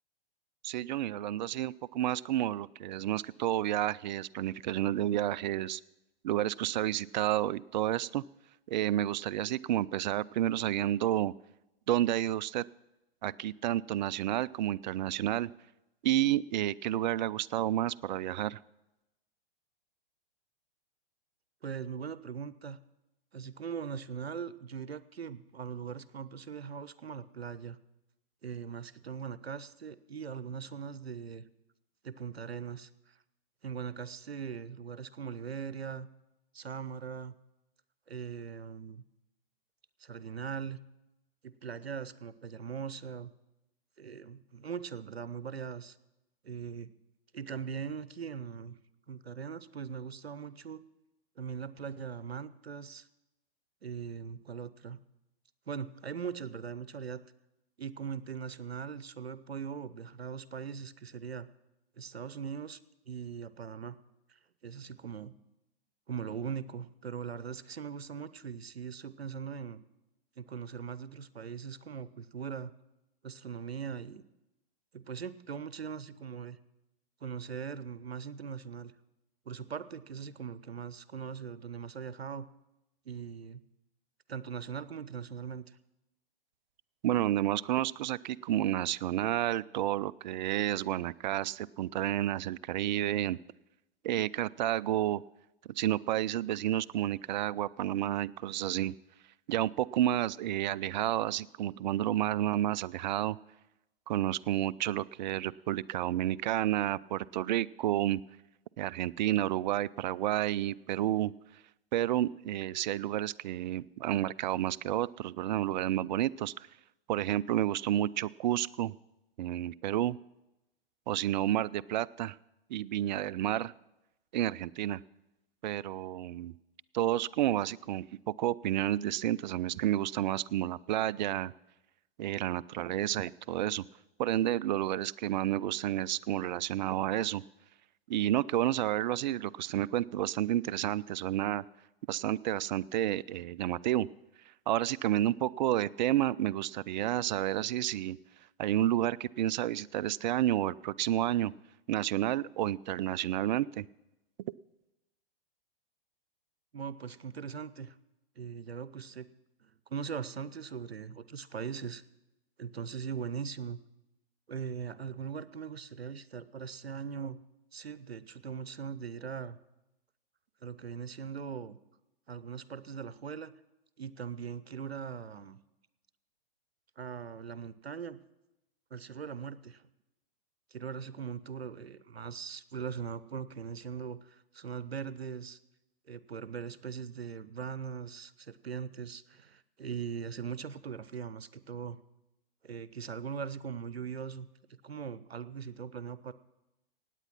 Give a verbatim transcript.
Sí, John, y hablando así un poco más como lo que es más que todo viajes, planificaciones de viajes, lugares que usted ha visitado y todo esto, eh, me gustaría así como empezar primero sabiendo dónde ha ido usted, aquí tanto nacional como internacional, y eh, qué lugar le ha gustado más para viajar. Pues muy buena pregunta. Así como nacional, yo diría que a los lugares que más veces he viajado es como a la playa, eh, más que todo en Guanacaste y algunas zonas de, de Punta Arenas. En Guanacaste, lugares como Liberia, Sámara, em, Sardinal y playas como Playa Hermosa, eh, muchas, ¿verdad? Muy variadas. Eh, y también aquí en Punta Arenas, pues me ha gustado mucho también la playa Mantas, eh, ¿cuál otra? Bueno, hay muchas, ¿verdad? Hay mucha variedad. Y como internacional, solo he podido viajar a dos países, que sería Estados Unidos y a Panamá. Es así como, como lo único. Pero la verdad es que sí me gusta mucho y sí estoy pensando en, en conocer más de otros países como cultura, gastronomía y, y pues sí, tengo muchas ganas así como de conocer más internacional. Por su parte, que es así como lo que más conoce, donde más ha viajado y tanto nacional como internacionalmente. Bueno, donde más conozco es aquí como nacional, todo lo que es Guanacaste, Punta Arenas, el Caribe, eh, Cartago, sino países vecinos como Nicaragua, Panamá y cosas así. Ya un poco más eh, alejado, así como tomándolo más, más, más alejado, conozco mucho lo que es República Dominicana, Puerto Rico, eh, Argentina, Uruguay, Paraguay, Perú, pero eh, sí hay lugares que han marcado más que otros, ¿verdad? Lugares más bonitos. Por ejemplo, me gustó mucho Cusco en Perú, o si no, Mar de Plata y Viña del Mar en Argentina. Pero mm, todos como básico, un poco opiniones distintas. A mí es que me gusta más como la playa, eh, la naturaleza y todo eso. Por ende, los lugares que más me gustan es como relacionado a eso. Y no, qué bueno saberlo así, lo que usted me cuenta es bastante interesante, suena bastante, bastante eh, llamativo. Ahora sí, cambiando un poco de tema, me gustaría saber así si hay un lugar que piensa visitar este año o el próximo año, nacional o internacionalmente. Bueno, pues qué interesante. Eh, ya veo que usted conoce bastante sobre otros países, entonces sí, buenísimo. Eh, algún lugar que me gustaría visitar para este año, sí, de hecho tengo muchas ganas de ir a, a lo que viene siendo algunas partes de la Juela y también quiero ir a, a la montaña, al Cerro de la Muerte. Quiero ver así como un tour eh, más relacionado con lo que vienen siendo zonas verdes, eh, poder ver especies de ranas, serpientes y hacer mucha fotografía más que todo. Eh, quizá algún lugar así como muy lluvioso. Es como algo que sí tengo planeado para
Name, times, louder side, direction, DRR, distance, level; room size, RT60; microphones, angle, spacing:
voice 1, 0.6-5.8 6.2-8.2 8.7-11.3 11.9-12.6 13.2-15.5 16.0-18.6 87.0-93.4 94.0-95.2 95.8-98.9 99.5-103.4 104.1-108.2 108.8-111.3 111.9-116.7 117.1-119.0 119.4-120.2 121.1-122.4 122.7-123.7 124.3-125.0 125.6-126.5 126.9-131.5 132.2-133.8 134.2-137.4 138.1-141.6 142.1-144.1 144.7-148.2 148.6-151.5 151.9-153.8, right 13 dB, 50° right, 19 dB, 0.4 m, -30 dB
voice 2, 21.6-22.8 23.3-27.8 28.4-31.5 32.0-33.2 33.6-36.1 36.5-37.3 38.1-39.0 40.0-40.8 41.4-43.3 44.0-46.0 46.4-46.9 47.3-48.8 49.1-50.8 51.4-53.1 53.8-55.0 55.7-57.2 57.8-61.5 62.0-62.8 63.1-64.0 64.3-65.3 66.1-69.8 70.4-72.7 73.2-74.2 74.9-76.6 77.2-78.9 79.5-82.5 83.1-83.6 84.3-85.8 156.7-158.0 158.4-159.3 159.6-162.0 162.6-163.8 164.5-167.4 167.7-169.6 170.6-171.8 172.3-173.5 174.0-175.6 177.0-178.2 178.9-179.8 180.7-185.6 186.1-192.0 192.6-196.3, right 7 dB, 85° right, 17 dB, 0.7 m, -40 dB
17.0 x 9.1 x 5.9 m, 0.95 s
figure-of-eight pair, 105°, 30 cm